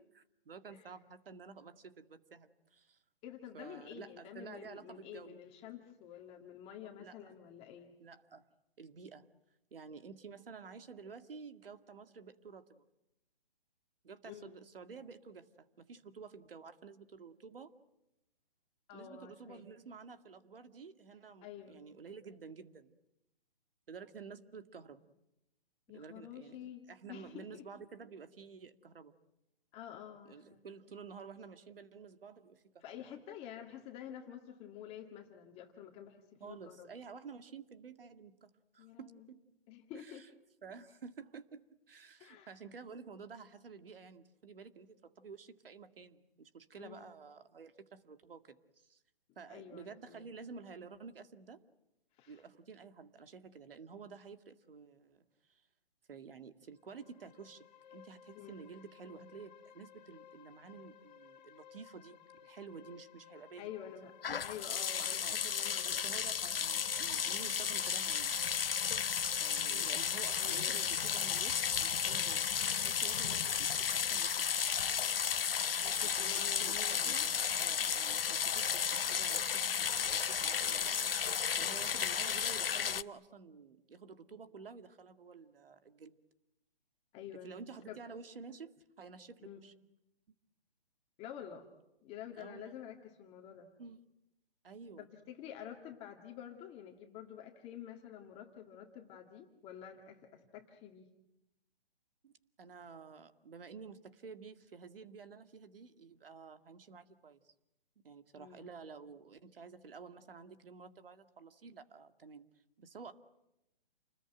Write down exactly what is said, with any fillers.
اللي هو كان صعب، حاسة إن أنا باتشفط، باتسحب. إيه ده؟ طب ده من إيه؟ فلأ، ده من طلع ليه علاقة من إيه؟ من بالجو. الشمس والّا من المَيّة لأ، مثلًا والّا إيه؟ لأ، البيئة. يعني أنتِ مثلًا عايشة دلوقتي الجو بتاع مصر بيئته رطبة. الجو بتاع السعود إمم. السعودية بيئته جافة، ما فيش رطوبة في الجو، عارفة نسبة الرطوبة؟ نسبة آه، الرطوبة اللي عارفاها. بنسمع عنها في الأخبار دي هنا م يعني أيوه. قليلة جدًا، جدًا، لدرجة إن الناس بتتكهرب، يا لدرجة إن يعني خراشي! إحنا أمّا بنلمس بعض كده بيبقى في كهربا. آه، آه. ال كل طول النهار وإحنا ماشيين بنلمس بعض بيبقى في في أي كهربا. حتة؟ يعني أنا باحس ده هنا في مصر في المولات مثلًا، دي أكتر مكان باحس فيه خالص، بالكهربا. أي وإحنا ماشيين في البيت عادي بنتكهرب. يا لهوي! ف فعشان كده باقول لِك الموضوع ده على حسب البيئة يعني، أنتِ خدي بالِك إن أنتِ ترطّبي وشِّك في أي مكان، مش مشكلة إمم. بقى هي الفكرة في الرطوبة وكده. أيوه، أيوه فبجد خلّي تمام. لازم الhyaluronic acid ده يبقى في روتين أي حد، أنا شايفة كده، لإن هو ده هيفرق في في يعني في الquality بتاعة وشِّك، أنتِ هتحسي إن إمم. جلدِك حلو، هتلاقي نسبة ال اللمعان ال ال اللطيفة دي، الحلوة دي، مش مش هيبقى باهت. أيوه أنا ب أيوه آه، أنا باحس إن أنا بس هو ده ف إن نستخدم كريم يعني. آآ لإن هو أصلًا بيفرق الرطوبة عن الوش ويدخّلها جوّه، تحسي وشِّك أحسن وشِّك. وشِّك كده وش اللي فيه يعني آه، ما تنشفيش وشِّك كده وشِّك فهو ياخد المَيّة كده ويدخّلها جوّه أصلًا، ياخد الرطوبة كلّها ويدخّلها جوّه ال الجلد. أيوه، لكن لو أيوه. أنتِ حطيتيه على طب وش ناشف هينشّف لِك وشِّك. إمم. لا والله! يا لهوي! ده آه أنا لازم والله. أركّز في الموضوع ده. طب أيوه. تفتكري أرطّب بعديه برضه؟ يعني أجيب برضه بقى كريم مثلًا مُرطّب أرطّب بعديه والّا أك أستكفي بيه؟ أنا بما إني مستكفية بيه في هذه البيئة اللي أنا فيها دي، يبقى هيمشي معاكِ كويس، يعني بصراحة، إمم. إلا لو أنتِ عايزة في الأول مثلًا عندِك كريم مُرطّب عايزة تخلّصيه، لأ تمام، بس هو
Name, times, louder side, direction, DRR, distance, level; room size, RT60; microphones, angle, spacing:
voice 1, 0.0-3.0 3.5-5.4 7.0-7.3 8.0-8.5 8.8-9.3 9.7-12.8 14.0-17.7 18.9-22.9 23.9-25.0 25.9-26.6 26.9-29.1 30.3-32.8 36.4-39.4 39.9-40.3 40.6-49.0 49.4-51.6 52.3-55.6 56.1-63.7 65.2-65.3 65.8-68.4 69.4-72.5 72.8-74.3 76.0-77.2 77.6-81.1 81.5-86.2 87.3-89.7 90.3-90.4 92.3-92.8 93.8-94.0 94.6-95.1 102.2-102.3 102.6-107.5 108.0-112.5 112.8-113.1, right 5 dB, 70° right, 9 dB, 2.2 m, -51 dB
voice 2, 3.2-7.9 14.2-14.5 18.9-19.6 21.4-21.8 25.9-27.6 29.7-30.6 32.8-36.9 38.8-39.3 39.7-40.2 42.2-42.6 46.8-47.1 49.5-50.3 52.2-52.4 58.3-58.6 63.6-64.1 64.4-66.3 69.7-69.9 70.4-70.8 75.8-77.3 81.9-82.2 87.1-87.5 87.9-88.0 89.4-89.7 91.2-91.7 92.0-93.7 95.0-101.1 108.3-108.8, left 10 dB, 20° left, 2 dB, 1.9 m, -49 dB
sound 1, 56.8-73.1, left 9 dB, 45° left, 2.0 m, -58 dB
sound 2, 64.2-83.0, left 7 dB, 70° left, 1.0 m, -33 dB
29.5 x 20.5 x 9.1 m, 0.90 s
hypercardioid pair, 145°, 29 cm